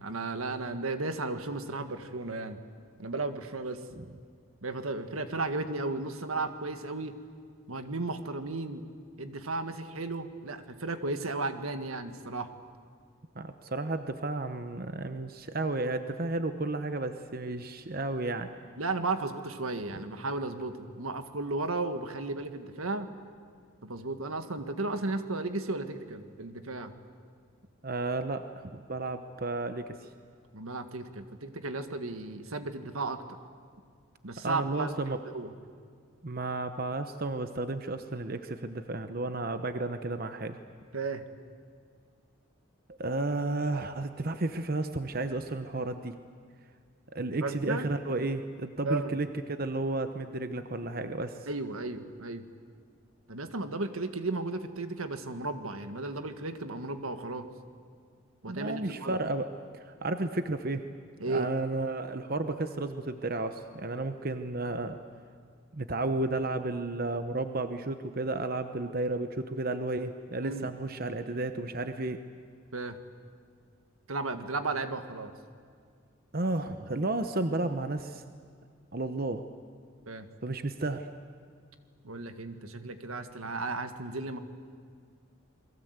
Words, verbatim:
انا لا انا دا- دايس على برشلونه الصراحه، برشلونه يعني. انا بلعب برشلونه بس. بقى فت- فرقه فرقة عجبتني قوي، نص ملعب كويس قوي، مهاجمين محترمين، الدفاع ماسك حلو، لا فرقه كويسه قوي عجباني يعني الصراحه. بصراحة الدفاع م- مش قوي يعني، الدفاع حلو كل حاجة بس مش قوي يعني. لا انا بعرف اظبطه شويه يعني، بحاول اظبطه، موقف كله ورا وبخلي بالي في الدفاع، فبظبطه. انا اصلا انت بتلعب اصلا يا اسطى ليجاسي ولا تكتيكال في الدفاع؟ آه لا، بلعب آه ليجاسي. انا بلعب تكتيكال، فالتكتيكال يا اسطى بيثبت الدفاع اكتر، بس انا صعب اللي هو بقى اصلا في ما الاول. ما بقى اصلا ما بستخدمش اصلا الاكس في الدفاع، اللي هو انا بجري انا كده مع حالي. فاهم. آه الدفاع في فيفا يا اسطى مش عايز اصلا الحوارات دي. الاكس دي فكده. اخرها اللي هو ايه، الدبل اه. كليك كده اللي هو تمد رجلك ولا حاجة بس. ايوه ايوه ايوه. طب يا اسطى ما الدبل كليك دي موجوده في التكتيكال بس مربع، يعني بدل دبل كليك تبقى مربع وخلاص، وهتعمل ما ايه في مش فارقة الغلط؟ بقى. عارف الفكرة في ايه؟ ايه. انا الحوار بكسر اظبط الدراع اصلا يعني، انا ممكن آه، متعود العب المربع بيشوط وكده، العب بالدايره بتشوط وكده، اللي هو ايه يعني لسه ايوه. هنخش على الاعدادات ومش عارف ايه. فاهم. بتلعب بتلعب على لعيبه وخلاص. اه اللي هو اصلا بلعب مع ناس على الله، فاهم. فمش مستاهل. بقول لك إيه، انت شكلك كده عايز تلعب، عايز تنزل لي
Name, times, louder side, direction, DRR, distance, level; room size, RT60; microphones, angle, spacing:
voice 1, 0.0-2.6 3.0-3.8 4.6-7.1 7.7-8.8 9.2-12.5 18.8-23.1 23.8-26.9 30.5-33.2 34.2-35.5 40.9-41.2 47.2-47.9 48.8-49.1 51.5-52.4 53.3-57.5 58.4-59.2 61.2-61.5 70.4-70.7 72.7-73.0 74.1-75.3 80.1-80.3 82.0-84.4, right 3 dB, 85° right, 8 dB, 1.7 m, -34 dB
voice 2, 13.3-18.5 27.8-28.4 28.7-30.1 34.4-35.2 36.2-40.6 42.9-46.2 47.1-51.5 58.5-60.8 61.3-65.0 65.7-72.2 76.3-78.2 78.9-79.4 80.4-81.1, right 2 dB, 45° right, 8 dB, 0.9 m, -32 dB
29.0 x 22.0 x 8.1 m, 2.1 s
head